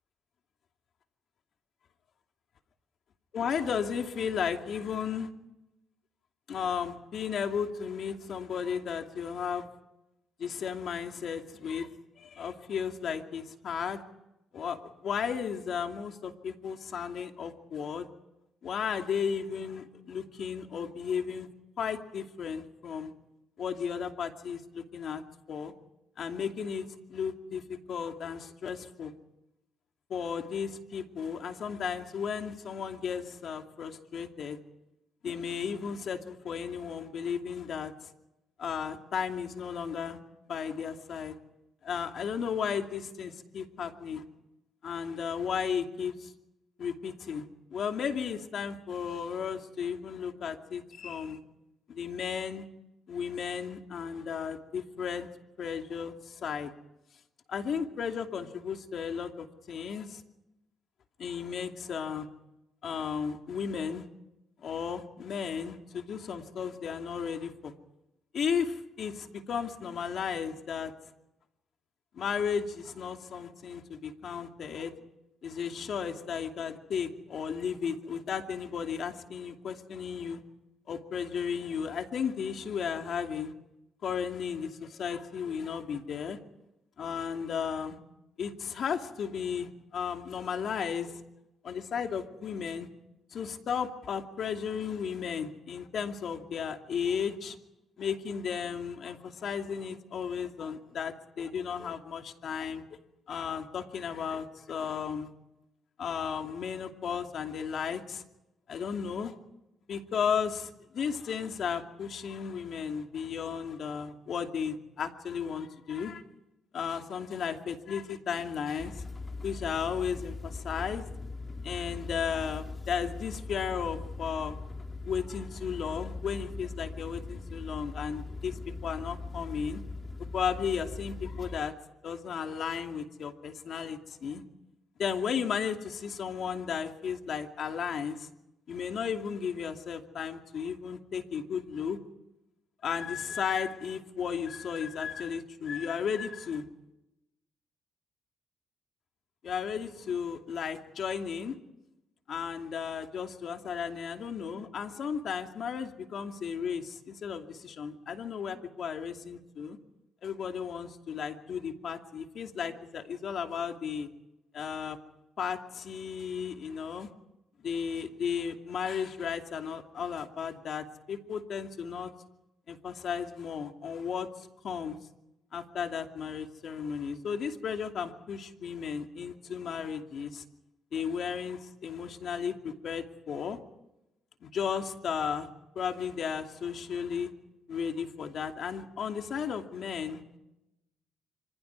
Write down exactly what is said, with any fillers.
Why does it feel like even um, being able to meet somebody that you have the same mindset with uh, feels like it's hard? Wh- Why is uh, most of people sounding awkward? Why are they even looking or behaving quite different from what the other party is looking at for and making it look difficult and stressful for these people? And sometimes when someone gets uh, frustrated, they may even settle for anyone, believing that uh, time is no longer by their side. uh, I don't know why these things keep happening and uh, why it keeps repeating. Well, maybe it's time for us to even look at it from the men, women, and uh, different pressure side. I think pressure contributes to a lot of things. It makes uh, um, women or men to do some stuff they are not ready for. If it becomes normalized that marriage is not something to be counted, it's a choice that you can take or leave it without anybody asking you, questioning you, or pressuring you. I think the issue we are having currently in the society will not be there. And uh, it has to be um, normalized on the side of women to stop uh, pressuring women in terms of their age, making them emphasizing it always on that they do not have much time, uh, talking about um, um, menopause and the likes. I don't know, because these things are pushing women beyond uh, what they actually want to do. Uh, something like fertility timelines, which are always emphasized, and uh, there's this fear of uh, waiting too long. When it feels like you're waiting too long and these people are not coming, or probably you're seeing people that doesn't align with your personality. Then when you manage to see someone that feels like aligns, you may not even give yourself time to even take a good look and decide if what you saw is actually true. You are ready to you are ready to like join in and uh, just to answer that name, I don't know. And sometimes marriage becomes a race instead of decision. I don't know where people are racing to. Everybody wants to like do the party. It feels like it's, it's all about the uh, party, you know. The the marriage rights are not all about that. People tend to not emphasize more on what comes after that marriage ceremony. So this pressure can push women into marriages they weren't emotionally prepared for, just uh, probably they are socially ready for that. And on the side of men,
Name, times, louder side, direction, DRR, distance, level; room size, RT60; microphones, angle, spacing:
voice 1, 3.3-5.3 6.5-9.7 10.4-11.9 12.2-14.0 14.5-18.1 18.6-21.5 21.8-23.1 23.6-25.2 25.5-25.7 26.2-29.1 30.1-34.6 35.2-38.1 38.6-40.2 40.5-41.4 41.8-44.2 44.8-46.3 46.8-51.4 51.9-52.6 53.1-55.3 55.6-56.7 57.5-60.2 61.2-62.3 62.8-64.1 64.6-67.7 68.3-70.9 72.1-74.9 75.4-80.4 80.9-83.5 84.0-86.4 87.0-88.0 88.4-91.2 91.6-92.9 93.3-97.6 98.0-102.8 103.3-105.3 106.0-108.2 108.7-109.3 109.9-116.2 116.7-119.0 119.4-121.1 121.6-124.6 125.0-129.8 130.3-131.7 132.0-134.4 135.0-138.3 138.7-142.0 142.8-146.6 149.4-151.6 152.3-159.8 160.2-164.1 164.5-165.0 165.4-167.1 167.6-172.1 172.7-175.0 175.5-180.4 180.9-183.6 184.4-185.5 185.7-187.3 187.7-190.2, left 7 dB, 60° left, 5 dB, 2.6 m, -34 dB
sound 1, 118.8-131.6, left 3 dB, 30° left, 2.6 m, -40 dB
26.5 x 26.5 x 4.8 m, 0.89 s
cardioid pair, 90°, 0 cm